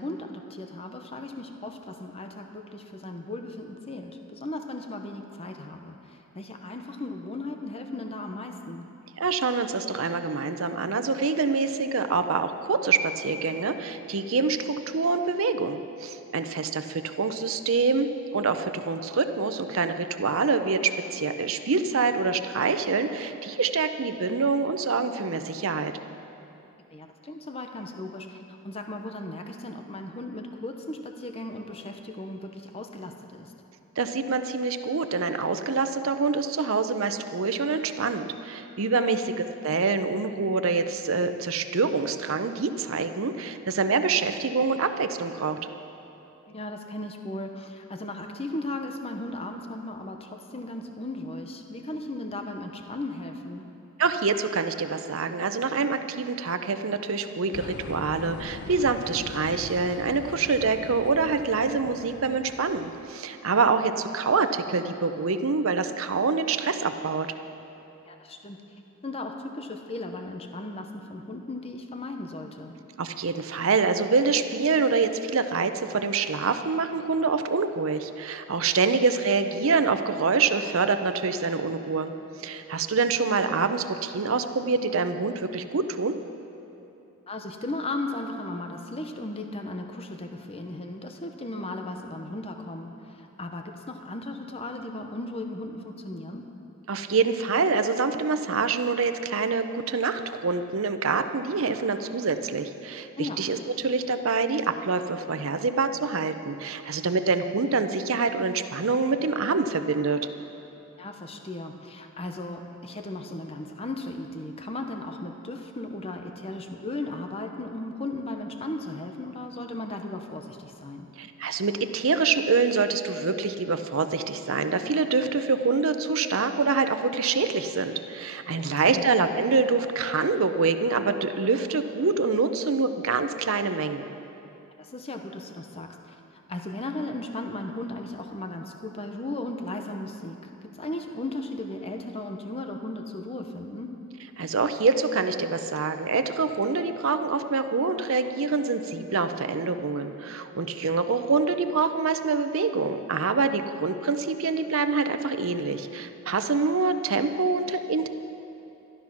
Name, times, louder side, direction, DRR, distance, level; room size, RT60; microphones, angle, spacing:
voice 1, 0.0-8.9 26.9-33.5 38.9-39.2 46.5-53.7 68.0-68.6 69.0-72.8 78.8-78.9 87.3-96.5 103.2-103.5 111.0-121.1 128.6-129.1 134.8-136.2 136.5-143.9, left 2 dB, 30° left, 5 dB, 0.8 m, -36 dB
voice 2, 9.2-25.9 34.0-45.6 54.0-67.3 73.0-82.1 82.4-86.2 96.9-110.2 121.2-134.1 144.4-158.1, right 4 dB, 75° right, 9 dB, 0.7 m, -25 dB
sound 1, 57.5-63.1, left 3 dB, 55° left, 0.5 m, -41 dB
12.5 x 12.0 x 5.9 m, 2.9 s
head